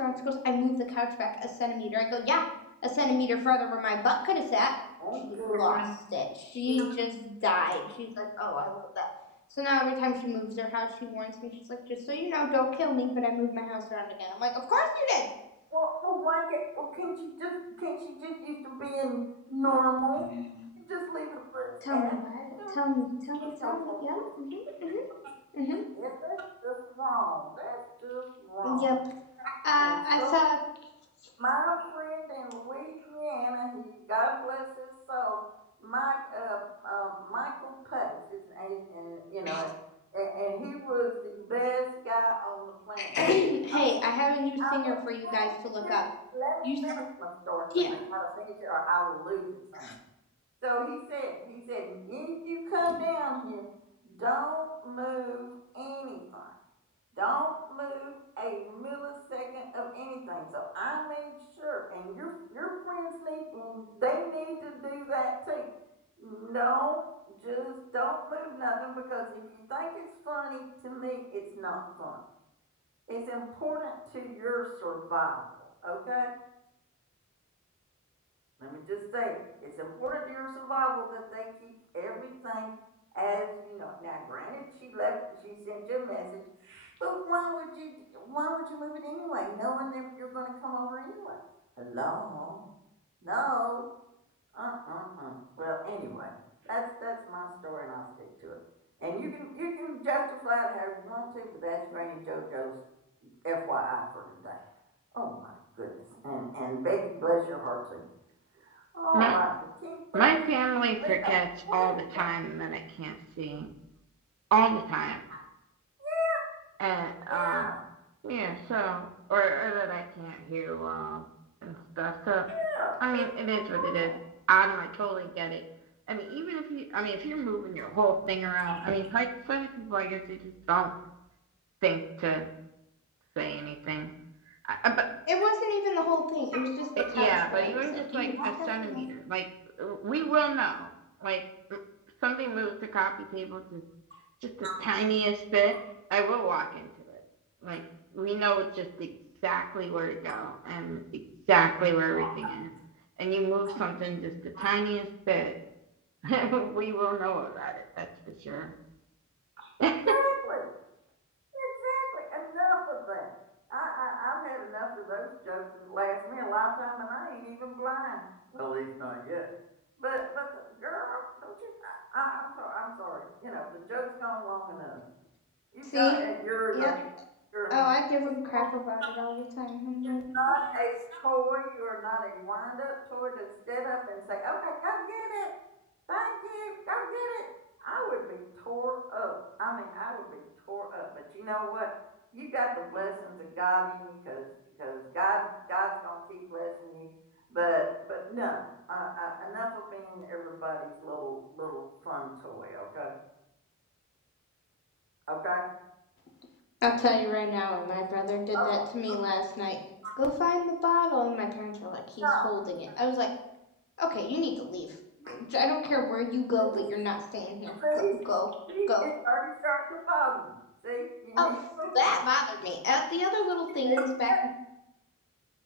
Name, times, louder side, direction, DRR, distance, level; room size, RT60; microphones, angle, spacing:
voice 1, 0.0-2.4 2.8-4.7 5.2-5.8 6.1-9.1 9.6-11.8 12.1-15.3 20.2-20.7 21.8-25.0 25.5-25.8 28.6-28.9 29.6-30.6 39.5-39.6 43.0-46.0 46.6-46.8 47.7-47.9 49.9-50.0 135.3-136.9 137.2-139.1 175.9-176.2 176.7-176.9 177.7-180.2 206.8-209.8 210.2-213.3 214.0-214.9 215.2-217.7 218.3-218.5 218.9-219.1 221.4-221.5 221.9-224.3, left 3 dB, 50° left, 4 dB, 0.5 m, -29 dB
voice 2, 5.0-5.8 6.7-6.9 15.7-19.2 19.5-20.3 20.9-22.2 22.5-22.8 23.6-24.2 25.9-26.4 26.6-28.9 29.4-30.3 31.4-35.4 35.8-39.7 40.1-43.2 43.7-43.9 44.6-45.0 45.2-45.5 45.8-46.0 46.3-47.7 48.1-49.9 50.6-53.6 54.0-56.5 57.2-65.6 66.2-67.0 67.3-72.2 73.1-76.3 78.6-82.7 83.1-85.1 85.4-91.4 91.8-92.6 93.2-93.8 94.5-96.3 96.6-98.6 99.0-102.7 103.4-104.6 105.1-105.9 106.2-108.0 108.7-109.5 109.8-110.4 111.0-111.3 111.7-112.2 115.3-115.4 116.0-116.4 117.3-117.8 122.5-123.3 123.7-124.1 128.7-128.8 136.5-136.9 138.4-138.5 144.6-144.7 150.3-150.4 152.1-152.3 153.6-153.8 154.5-154.6 159.6-159.7 160.0-160.7 161.5-163.3 163.7-168.2 168.5-169.5 170.0-175.0 175.7-176.9 177.5-177.8 178.5-178.6 179.0-179.2 180.0-185.5 186.1-187.5 187.8-190.4 190.7-191.9 192.3-194.4 194.8-197.1 197.5-198.6 198.9-203.1 205.3-205.6 208.5-208.8 210.0-210.1 212.2-212.5 216.6-216.9 217.8-218.1 218.7-218.9 219.2-220.5 220.8-222.1 223.8-224.0 224.3-224.4, right 1 dB, 60° right, 1 dB, 0.7 m, -33 dB
voice 3, 110.1-111.5 111.7-113.7 114.5-115.2 116.8-117.7 118.2-121.2 121.6-122.5 123.0-124.1 124.5-125.7 126.1-130.9 131.8-132.5 133.4-134.1 134.6-135.1 137.0-139.5 139.8-140.9 141.2-141.4 141.7-141.8 142.2-143.8 144.4-145.8 146.1-147.2 147.6-147.8 148.1-149.1 149.4-151.2 151.5-152.7 153.2-155.5 156.2-158.7 159.8-160.2, right 6 dB, 85° right, 8 dB, 0.3 m, -29 dB
5.7 x 2.1 x 2.3 m, 0.81 s
head